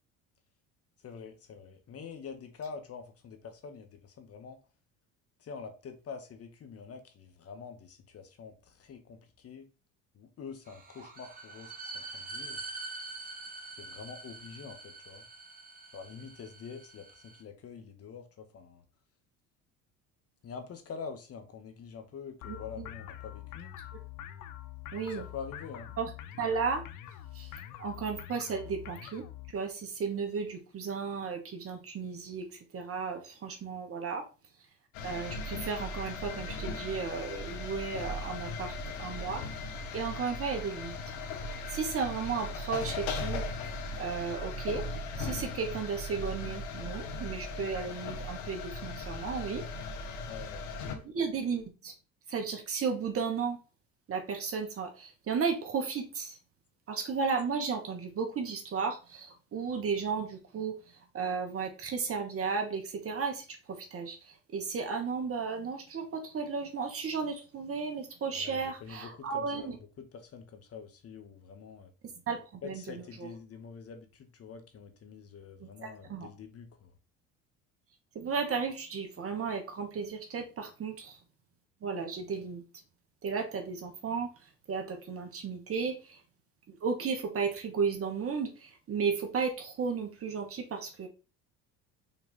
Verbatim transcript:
C'est vrai, c'est vrai. Mais il y a des cas, tu vois, en fonction des personnes, il y a des personnes vraiment, tu sais, on l'a peut-être pas assez vécu, mais il y en a qui vivent vraiment des situations très compliquées, où eux, c'est un cauchemar pour eux ce qu'ils sont en train de vivre. C'est vraiment obligé, en fait, tu vois. Genre, limite S D F, si la personne qui l'accueille, il est dehors, tu vois, enfin... Il y a un peu ce cas-là aussi, hein, qu'on néglige un peu, et que voilà, nous, on n'a pas vécu. Oui, Ça peut arriver, hein. dans ce cas-là, encore une fois, ça dépend qui. Tu vois, si c'est le neveu du cousin euh, qui vient de Tunisie, et cetera, euh, franchement, voilà. Euh, je préfère, encore une fois, comme je t'ai dit, euh, louer euh, un appart un mois. Et encore une fois, il y a des limites. Si c'est vraiment un proche et tout, euh, ok. Si c'est quelqu'un d'assez éloigné, non. Mais je peux à la limite un peu aider financièrement, oui. Il y a des limites. Ça veut dire que si au bout d'un an, la personne, ça... il y en a, ils profitent. Parce que voilà, moi j'ai entendu beaucoup d'histoires où des gens, du coup, euh, vont être très serviables, et cetera. Et c'est du profitage. Et c'est, ah non, bah non, j'ai toujours pas trouvé de logement. Si j'en ai trouvé, mais c'est trop Ouais, j'ai cher. connu beaucoup de Ah comme ouais, ça, mais beaucoup de personnes comme ça aussi, où vraiment, euh, c'est ça le en fait, problème ça de a nos été des, jours. des mauvaises habitudes, tu vois, qui ont été mises euh, vraiment euh, dès le Exactement. début, quoi. C'est pour ça que t'arrives, tu dis vraiment avec grand plaisir, je t'aide. Par contre, voilà, j'ai des limites. T'es là, t'as des enfants, t'es là, t'as ton intimité. Ok, faut pas être égoïste dans le monde, mais il faut pas être trop non plus gentil parce que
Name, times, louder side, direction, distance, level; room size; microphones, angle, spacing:
voice 1, 1.0-4.6 5.4-9.7 10.1-12.6 13.7-15.2 15.9-18.8 20.4-23.7 25.0-25.9 50.3-51.0 68.3-71.9 72.6-77.0, left 6 dB, 45° left, 1.4 m, -46 dB
sound 1, 10.7-17.4, right 3 dB, 25° right, 1.9 m, -45 dB
sound 2, 22.4-29.5, left 12 dB, 65° left, 0.8 m, -45 dB
voice 2, 22.5-22.9 24.9-25.3 26.0-26.1 26.4-26.8 27.3-29.3 29.5-34.3 35.0-39.5 39.9-41.0 41.7-43.5 44.0-44.9 45.2-49.7 51.1-51.9 52.3-53.6 54.1-56.4 56.9-60.8 61.1-69.8 72.0-73.3 75.6-76.3 78.1-81.2 81.8-82.6 83.2-84.3 84.7-86.2 86.7-91.1, right 5 dB, 40° right, 2.0 m, -34 dB
sound 3, 34.9-51.0, left 3 dB, 85° left, 1.4 m, -38 dB
5.6 x 4.5 x 4.0 m
supercardioid pair, 85°, 34 cm